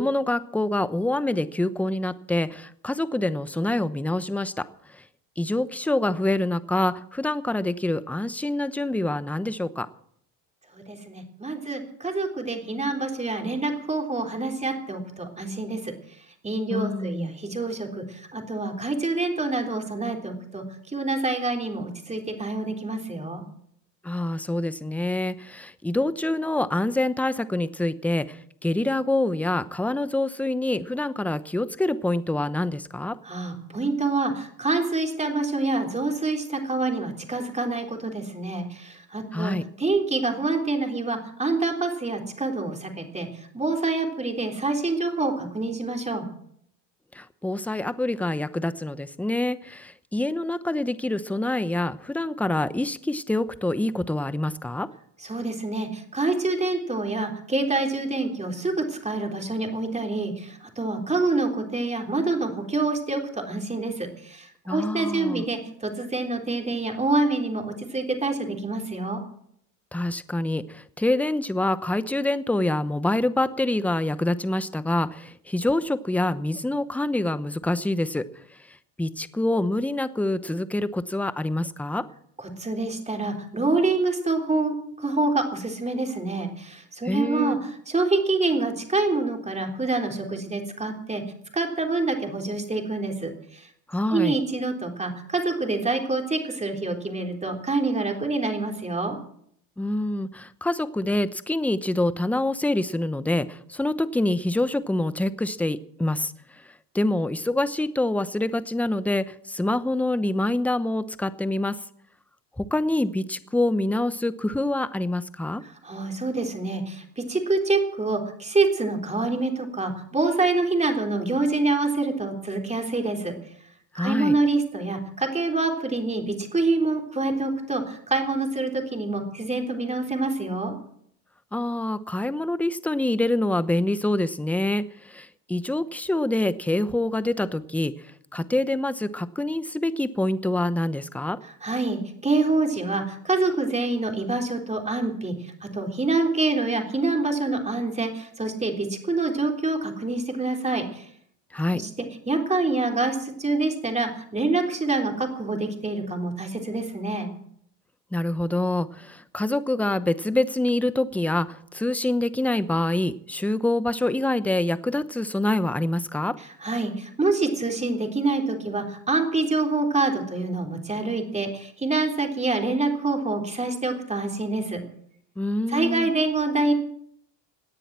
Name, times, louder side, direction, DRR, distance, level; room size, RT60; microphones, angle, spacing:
voice 1, 0.0-4.6 4.9-5.0 5.4-9.9 16.7-17.3 24.0-33.2 39.3-39.6 47.1-54.9 64.7-65.4 69.9-78.2 79.0-82.0 87.0-87.6 93.9-94.4 99.8-106.3 106.9-111.7 112.6-115.6 124.0-124.4 131.5-137.9 138.3-141.4 151.5-151.8 158.1-166.3 175.4-176.1, left 1 dB, 5° left, 14 dB, 0.8 m, -26 dB
voice 2, 10.7-15.9 16.4-20.6 20.9-23.4 33.2-43.3 43.5-46.3 55.2-69.2 82.4-91.2 91.5-93.7 94.1-99.2 115.6-123.4 123.9-130.7 141.4-145.3 145.6-151.0 151.7-151.9 152.3-157.3 166.6-174.8 175.7-176.7, right 3 dB, 15° right, 3 dB, 3.6 m, -26 dB
18.0 x 10.0 x 7.5 m, 0.67 s
supercardioid pair, 105°, 48 cm